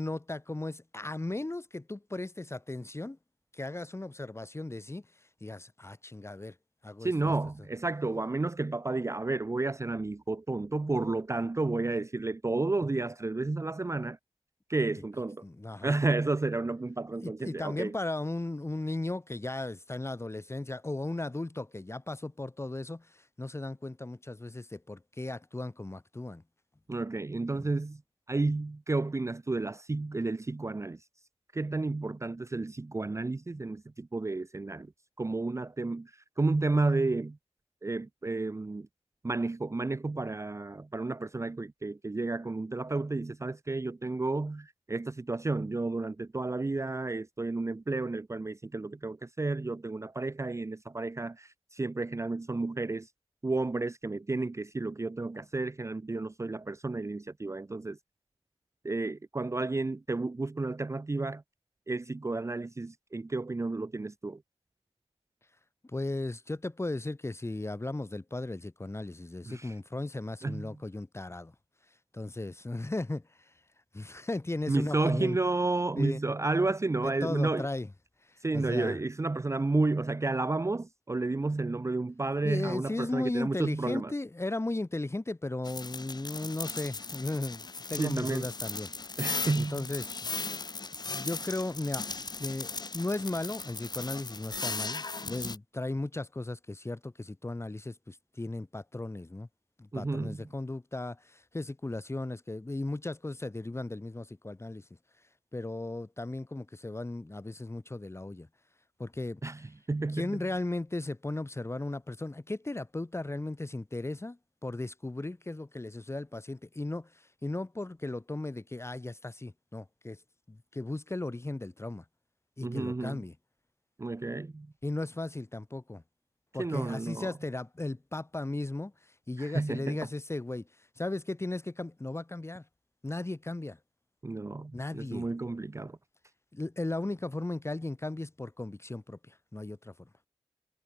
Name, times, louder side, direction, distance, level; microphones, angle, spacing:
voice 1, 0.0-3.2 3.5-5.0 5.4-6.6 6.8-7.3 15.4-16.0 17.2-26.4 27.5-27.7 65.9-71.6 72.1-73.5 73.9-75.4 76.0-76.2 77.2-77.9 78.3-79.0 82.4-88.9 89.6-90.3 91.0-99.5 99.8-104.9 105.5-108.5 109.0-109.4 110.1-120.2 120.5-122.0 122.6-123.4 124.8-126.0 126.5-128.9 129.3-130.7 131.0-132.7 133.0-133.8 134.7-135.3 136.5-139.9, left 2 dB, 25° left, 2.0 m, -36 dB
voice 2, 7.0-14.2 14.7-15.4 15.8-17.9 26.9-28.0 28.3-31.0 31.5-34.9 35.2-37.4 37.8-38.9 39.2-53.1 53.4-58.0 58.8-61.4 61.9-64.4 69.5-69.7 70.4-70.8 74.7-77.7 78.4-84.1 87.9-88.5 89.2-89.8 99.9-100.5 109.4-110.4 122.6-123.2 124.0-124.7 126.6-127.3 129.4-130.1 134.2-136.0, right 3 dB, 25° right, 0.6 m, -31 dB
sound 1, 85.6-95.6, left 3 dB, 40° left, 0.9 m, -37 dB
wide cardioid pair, 95°, 11 cm